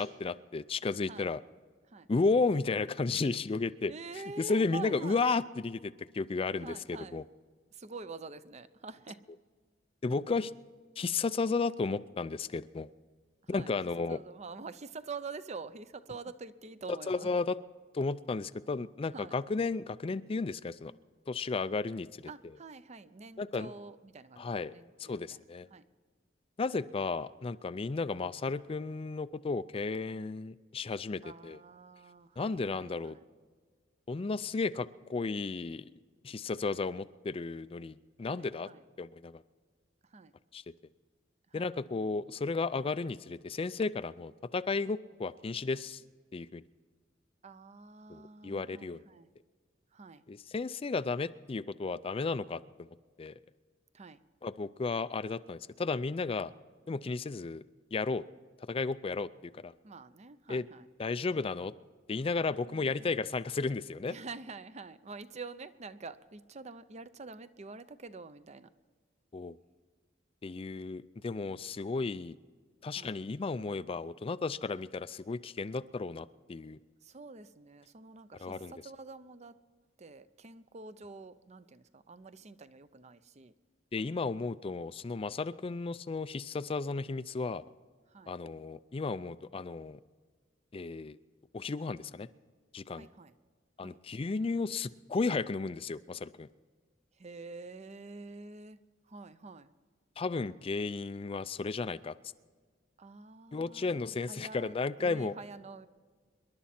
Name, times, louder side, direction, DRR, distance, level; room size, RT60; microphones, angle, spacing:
voice 1, 0.0-1.4 2.1-3.9 4.4-7.2 10.0-10.5 11.0-12.9 13.5-14.2 17.1-17.6 17.9-20.9 21.3-22.1 23.4-23.7 24.4-24.7 25.0-25.7 26.6-31.6 32.4-33.2 34.1-35.9 36.2-38.7 39.0-39.4 40.5-40.6 41.5-46.0 46.3-46.6 48.1-49.0 50.3-52.6 53.2-53.3 54.4-56.5 56.9-57.6 57.9-58.2 58.7-59.7 60.5-60.7 61.0-61.7 62.1-64.1 69.3-69.5 70.4-72.3 72.8-76.8 78.4-78.7 83.9-87.6 88.3-90.0 90.7-91.2 91.5-92.3 92.7-93.1 93.8-96.5 100.2-102.1 103.5-105.3, left 4 dB, 30° left, 15 dB, 0.4 m, -33 dB
voice 2, 3.9-5.2 6.6-7.2 7.7-9.2 13.5-13.7 14.1-17.3 19.1-19.4 22.2-25.4 25.7-25.8 31.2-33.2 38.3-38.8 40.1-40.3 41.5-41.7 47.4-49.3 49.9-50.2 53.9-54.2 59.8-60.9 62.7-63.2 64.1-68.7 72.9-73.2 77.0-79.5 80.0-83.5 88.1-88.3 92.9-93.3 93.8-94.0 97.2-98.8 99.1-99.7 103.0-105.9, right 4 dB, 35° right, 14 dB, 0.6 m, -47 dB
26.0 x 11.5 x 4.3 m, 1.5 s
head